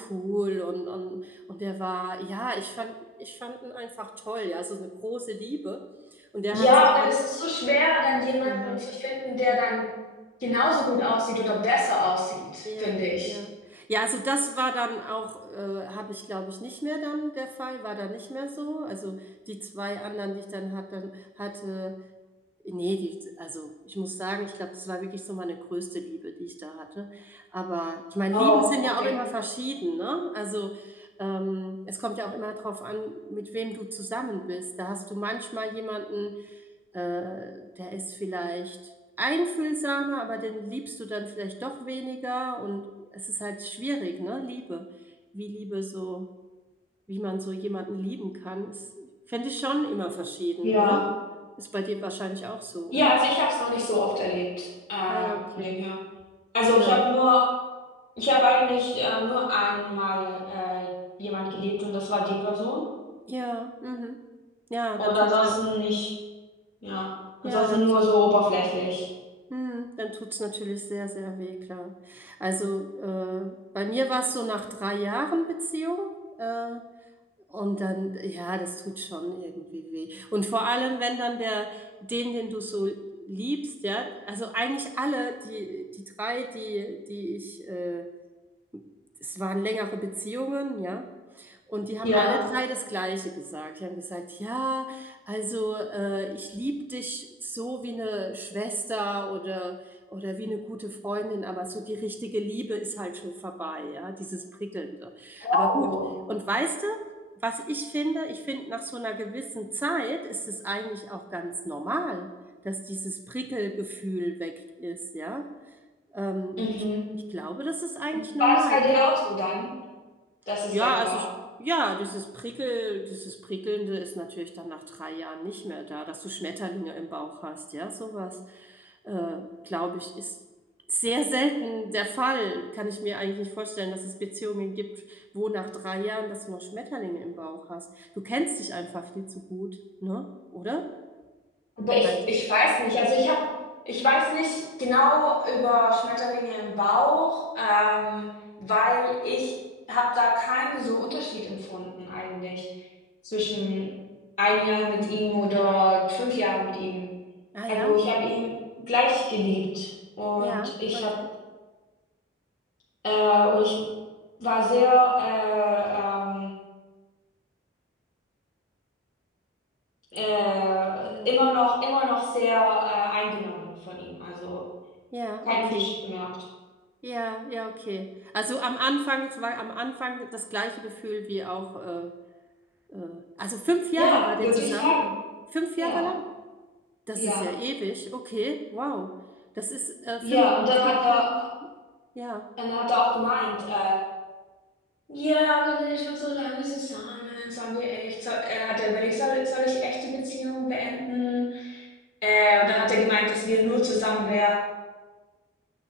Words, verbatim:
cool und und und der war ja, ich fand ich fand ihn einfach toll, ja, so 'ne große Liebe. Und der hat sich Ja, aber dann das ist so schwer, dann jemanden zu mhm. finden, der dann genauso gut aussieht oder besser aussieht, Ja, finde ja. ich. Ja, also das war dann auch äh, habe ich, glaube ich, nicht mehr dann der Fall, war dann nicht mehr so. Also, die zwei anderen, die ich dann hat dann hatte ne, die also, ich muss sagen, ich glaube, das war wirklich so meine größte Liebe, die ich da hatte. Aber ich meine, Lieben sind Oh, ja auch immer okay. verschieden, ne? Also, ähm, es kommt ja auch immer drauf an, mit wem du zusammen bist. Da hast du manchmal jemanden, äh, der ist vielleicht einfühlsamer, aber den liebst du dann vielleicht doch weniger und es ist halt schwierig, ne, Liebe. Wie Liebe so wie man so jemanden lieben kann, ist finde ich schon immer verschieden, oder? Ja. Ist bei dir wahrscheinlich auch so. Ja, also ich habe es noch nicht so oft erlebt, Ah ja, äh, von dem okay. her. Also, ich habe Ja. nur ich habe eigentlich, äh, nur einmal, äh, jemand geliebt und das war die Person. Ja, mhm. Ja, Und dann tut's ansonsten natürlich nicht. Ja, ja, ansonsten dann nur so oberflächlich. Mhm, dann tut's natürlich sehr, sehr weh, klar. Also, äh, bei mir war's so nach drei Jahren Beziehung, äh, und dann ja, das tut schon irgendwie weh. Und vor allem, wenn dann der den, den du so liebst, ja also eigentlich alle, die die drei, die die ich äh, es waren längere Beziehungen, ja, und die haben alle Ja. drei das Gleiche gesagt. Die haben gesagt: „Ja, also, äh, ich liebe dich so wie 'ne Schwester oder oder wie 'ne gute Freundin, aber so die richtige Liebe ist halt schon vorbei“, ja, dieses Prickelnde. Aber gut und Oh. weißt du, was ich finde? Ich finde, nach so 'ner gewissen Zeit ist es eigentlich auch ganz normal, dass dieses Prickelgefühl weg ist, ja? Ähm, ich ich Mhm. glaube, das ist eigentlich War das bei normal. dir auch so dann, dass es Ja, weg also war? ich ja, dieses Prickel dieses Prickelnde ist natürlich dann nach drei Jahren nicht mehr da, dass du Schmetterlinge im Bauch hast, ja, so was, äh, glaube ich, ist sehr selten der Fall. Kann ich mir eigentlich nicht vorstellen, dass es Beziehungen gibt, wo nach drei Jahren, dass du noch Schmetterlinge im Bauch hast. Du kennst dich einfach viel zu gut, ne, oder? Aber ich ich weiß nicht. Also, ich habe ich weiß nicht genau über Schmetterlinge im Bauch, ähm, weil ich habe da keinen so Unterschied empfunden eigentlich zwischen ein Jahr mit ihm oder fünf Jahre mit ihm. Ah Also, ja? ich habe ihn gleich geliebt und Ja, ich habe okay. äh, und ich war sehr, äh, ähm äh, Ja. immer noch immer noch sehr, äh, eingenommen von ihm, also Ja, keinen okay. Unterschied gemerkt. Ja, ja, okay. Also, am Anfang es war am Anfang das gleiche Gefühl wie auch, äh äh also, fünf Jahre Ja, wart ihr würde ich zusammen? sagen. fünf Jahre lang? Ja. Das ist ja Ja. ewig. Okay, wow. Das ist, äh, fünf Ja, und dann hat fünf Jahre er ja. dann hat er auch gemeint, äh: „Ja, wir sind schon so lange zusammen, sollen wir echt soll“ er hat er überlegt: „Soll soll ich echt die Beziehung beenden?“ Äh, und dann hat er gemeint, dass wir nur zusammen wären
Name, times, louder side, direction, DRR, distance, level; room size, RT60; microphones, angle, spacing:
voice 1, 0.0-5.8 6.2-6.7 7.0-7.2 8.4-8.8 12.6-22.0 22.6-36.6 36.9-38.9 39.2-44.9 45.3-46.3 47.1-51.0 51.6-53.2 55.1-55.8 56.7-57.0 63.3-64.2 64.7-65.6 67.4-67.8 69.5-76.8 77.5-88.1 88.7-88.8 89.2-91.1 91.4-105.9 106.3-107.0 107.4-112.3 112.6-115.5 116.1-116.8 117.1-118.8 120.7-121.3 121.6-130.4 130.9-139.7 140.0-140.9 142.0-142.2 157.5-158.0 160.4-161.3 171.0-171.4 175.1-175.9 177.0-182.1 182.9-184.9 185.5-186.3 187.1-189.2 189.5-190.5 190.8-191.7 192.2-192.5, right 1 dB, 10° right, 6 dB, 0.5 m, -32 dB
voice 2, 6.5-9.8 10.4-13.4 28.3-28.6 29.0-29.1 50.6-51.0 52.9-56.0 56.5-57.4 58.2-60.9 61.2-62.8 65.0-66.1 66.8-67.1 67.4-69.0 92.0-92.4 105.4-106.1 116.6-117.0 118.1-119.7 120.5-121.2 141.8-143.4 143.8-148.2 148.6-149.5 149.9-152.6 153.2-153.8 154.4-157.0 157.7-158.5 158.9-159.9 160.2-161.1 163.0-163.8 164.4-166.5 170.1-174.6 175.5-176.3 184.0-185.1 185.8-186.0 187.2-187.4 190.2-191.3 192.6-194.0 195.1-201.8 202.2-204.5, left 2 dB, 45° left, -7 dB, 1.7 m, -24 dB
9.1 x 3.9 x 7.2 m, 1.2 s
head